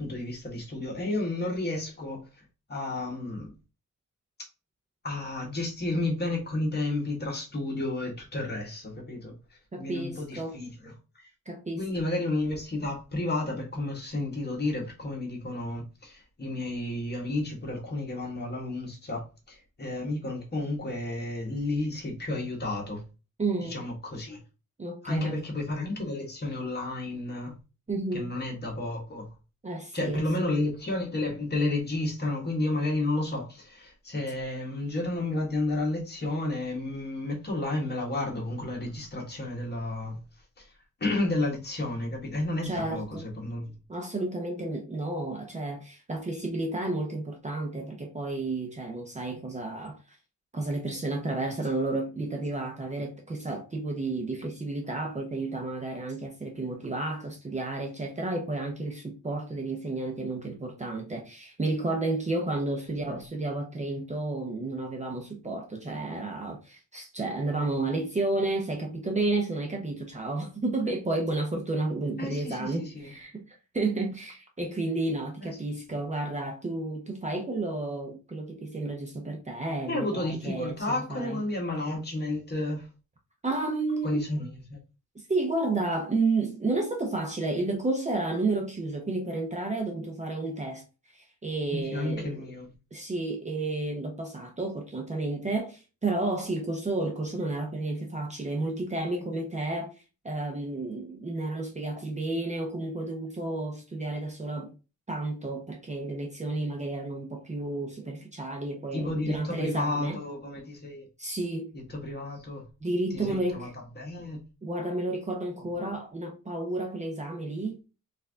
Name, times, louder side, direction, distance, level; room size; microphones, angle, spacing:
voice 1, 0.0-2.2 2.7-3.5 5.0-9.3 9.8-11.3 11.7-19.2 19.5-23.0 23.6-24.4 25.0-27.5 28.1-29.3 29.9-40.2 40.6-40.7 41.0-43.7 63.0-63.2 72.2-73.1 75.4-76.0 79.9-82.9 84.0-84.8 91.7-92.7 108.9-111.1 111.7-112.6 113.1-113.7 114.0-114.4, left 2 dB, 30° left, 1.4 m, -32 dB
voice 2, 9.7-10.6 11.5-12.0 23.4-23.8 24.8-25.4 27.9-28.3 29.6-30.5 42.6-43.3 43.9-50.0 50.5-73.4 73.7-81.4 83.4-84.3 85.3-90.8 91.1-92.4 92.9-99.9 100.2-104.7 105.1-110.2 111.2-111.7 112.8-113.7 114.6-117.9, right 2 dB, 20° right, 0.7 m, -31 dB
4.5 x 2.6 x 3.5 m
wide cardioid pair, 160°, 31 cm